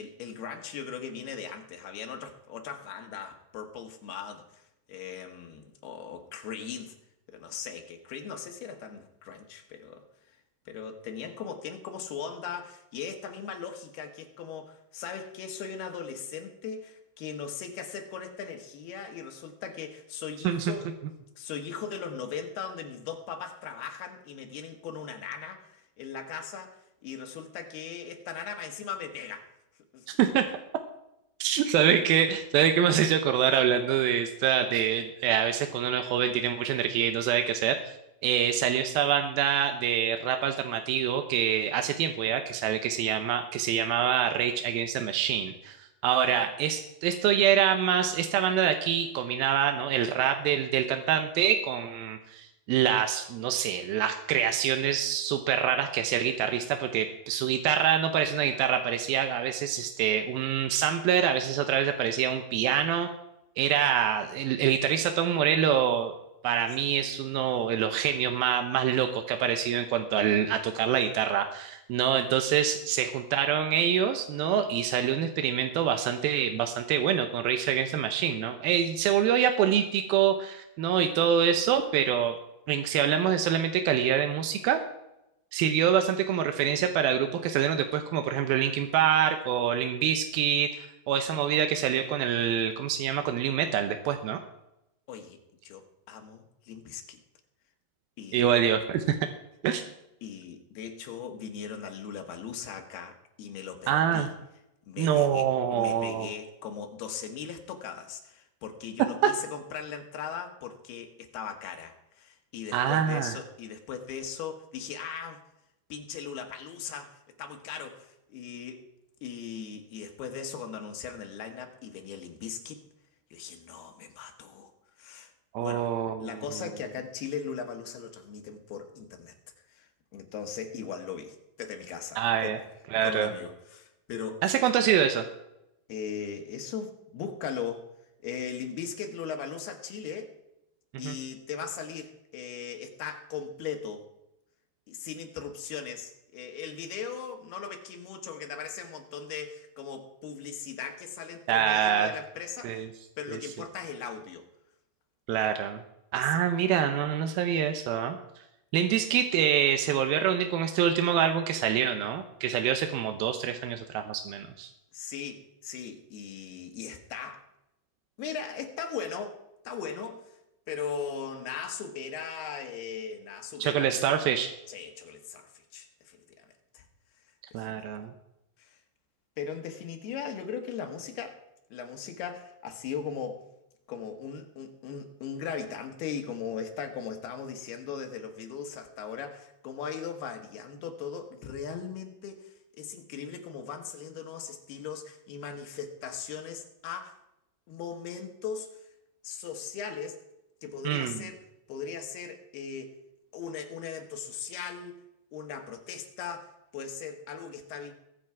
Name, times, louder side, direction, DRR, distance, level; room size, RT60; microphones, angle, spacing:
voice 1, 0.0-4.6 4.9-7.0 7.3-10.0 10.7-20.9 21.4-29.5 29.9-30.2 46.2-46.5 95.1-97.2 98.2-98.6 100.2-104.3 104.9-115.4 115.9-118.8 119.2-122.8 123.3-124.7 125.0-125.3 125.6-125.9 126.2-129.3 129.7-132.6 133.0-134.4 135.9-137.9 138.2-140.3 141.0-144.0 144.9-152.9 153.2-154.5 156.2-156.4 164.9-167.4 168.2-170.4 170.7-174.0 174.7-176.5 176.7-176.8 177.5-177.9 178.6-178.8 179.4-181.4 181.7-183.4 183.9-197.2 197.7-198.7 199.2-200.2 200.6-201.4 201.7-203.0 203.3-205.0 205.3-207.9, left 7 dB, 70° left, 4 dB, 3.2 m, -39 dB
voice 2, 31.4-38.0 38.2-63.1 63.6-66.1 66.4-82.3 82.7-84.8 85.5-94.4 98.3-99.2 99.6-99.8 103.9-104.3 105.0-106.3 109.2-109.3 112.7-113.4 125.5-126.4 132.2-132.6 132.9-133.3 134.4-135.2 141.0-141.2 151.5-152.1 152.6-152.9 153.3-153.4 155.3-155.8 156.1-158.2 158.7-164.7 173.6-174.5 177.5-178.1 200.8-201.2, right 9 dB, 75° right, 6 dB, 2.3 m, -26 dB
22.0 x 7.7 x 4.7 m, 0.86 s
omnidirectional pair, 4.9 m